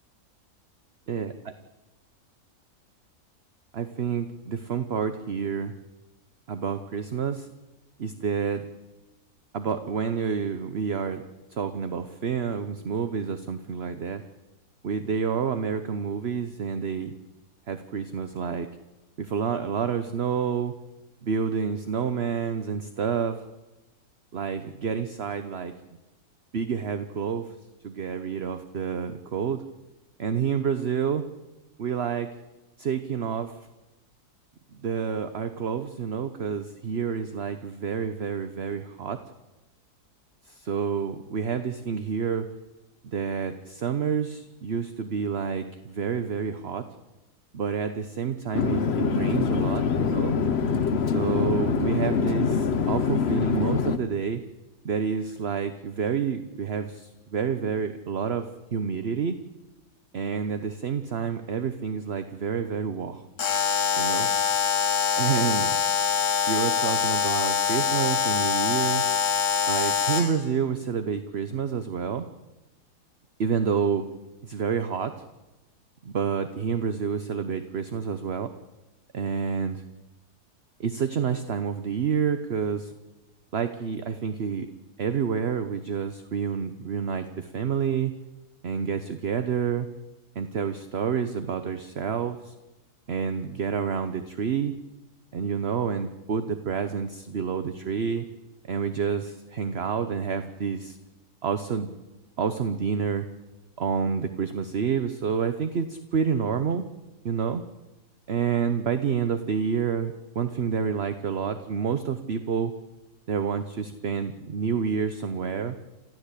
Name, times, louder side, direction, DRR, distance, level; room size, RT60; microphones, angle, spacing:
voice 1, 3.7-5.7 6.5-7.5 8.0-8.7 9.5-11.2 11.5-14.2 14.8-17.1 17.7-18.7 19.2-20.8 21.2-23.4 24.3-25.7 26.5-27.5 27.8-29.6 30.2-31.2 31.8-32.3 32.8-33.5 34.8-39.2 40.5-42.5 43.1-46.8 47.5-50.3 51.1-54.4 54.8-59.4 60.1-63.2 64.0-64.3 65.2-65.8 66.5-69.0 69.7-72.2 73.4-74.1 74.4-75.1 76.0-78.5 79.1-79.8 80.8-82.9 83.5-84.7 85.0-88.1 88.6-89.9 90.3-92.5 93.1-94.7 95.3-98.3 98.7-101.0 101.4-101.9 102.4-103.3 103.8-106.8 107.2-107.6 108.3-112.7 113.3-115.8, right 6 dB, 45° right, 10 dB, 1.1 m, -28 dB
Chatter / Fixed-wing aircraft airplane, 48.5-54.0, left 6 dB, 45° left, 1.2 m, -24 dB
Alarm, 63.4-70.4, left 6 dB, 70° left, 2.0 m, -24 dB
29.0 x 14.0 x 8.4 m, 1.1 s
omnidirectional pair, 1.7 m